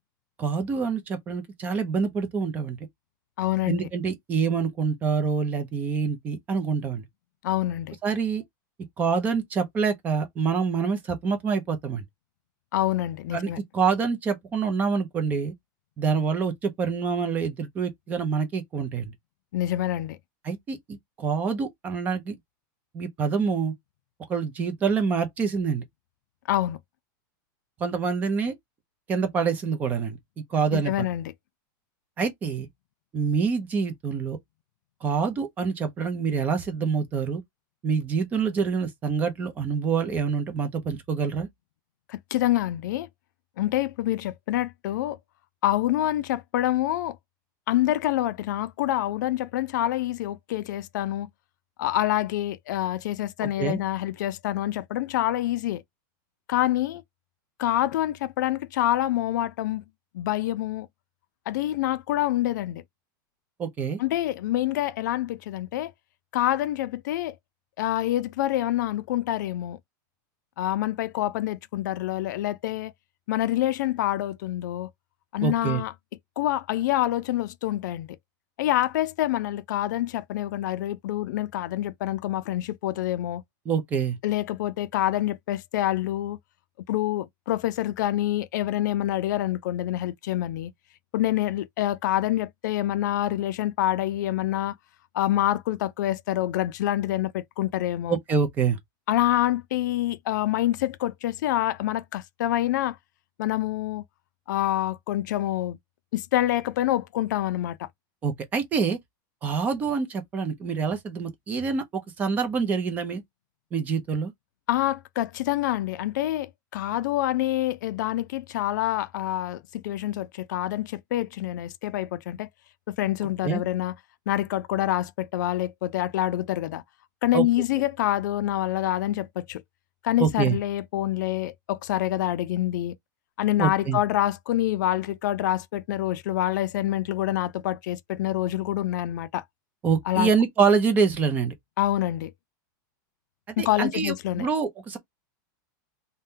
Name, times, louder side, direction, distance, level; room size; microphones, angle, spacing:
voice 1, 0.4-2.8 3.7-7.1 8.0-8.4 9.0-12.0 13.3-15.5 16.0-19.1 20.4-22.4 22.9-23.7 24.3-25.8 27.8-28.5 29.1-30.2 30.5-31.1 32.2-32.7 33.1-34.4 35.0-37.4 37.8-41.5 53.4-53.8 63.6-64.0 75.4-75.8 83.7-84.2 98.1-98.8 108.2-109.0 109.4-113.2 113.7-114.3 123.4-123.6 127.3-127.4 130.2-130.6 133.6-134.0 139.8-141.5 143.6-145.0, right 5 dB, 15° right, 0.5 m, -26 dB
voice 2, 3.4-3.9 7.4-8.0 12.7-13.6 19.5-20.2 26.5-26.8 30.7-31.3 42.1-43.1 43.6-45.2 45.6-47.2 47.7-51.3 51.8-55.8 56.5-57.0 57.6-59.8 60.1-60.9 61.5-62.8 64.0-65.9 66.3-67.4 67.8-69.8 70.6-72.9 73.3-74.9 75.3-75.9 76.4-78.1 78.6-83.4 84.2-86.4 86.9-90.7 91.1-94.8 95.1-98.2 99.1-103.0 103.4-104.0 104.5-105.8 106.1-107.9 114.7-122.5 122.9-123.9 124.3-126.8 127.2-129.6 130.0-133.0 133.4-139.4 140.1-140.3 141.8-142.3 143.6-144.5, left 14 dB, 65° left, 0.4 m, -26 dB
2.7 x 2.1 x 3.5 m
supercardioid pair, 180°, 11 cm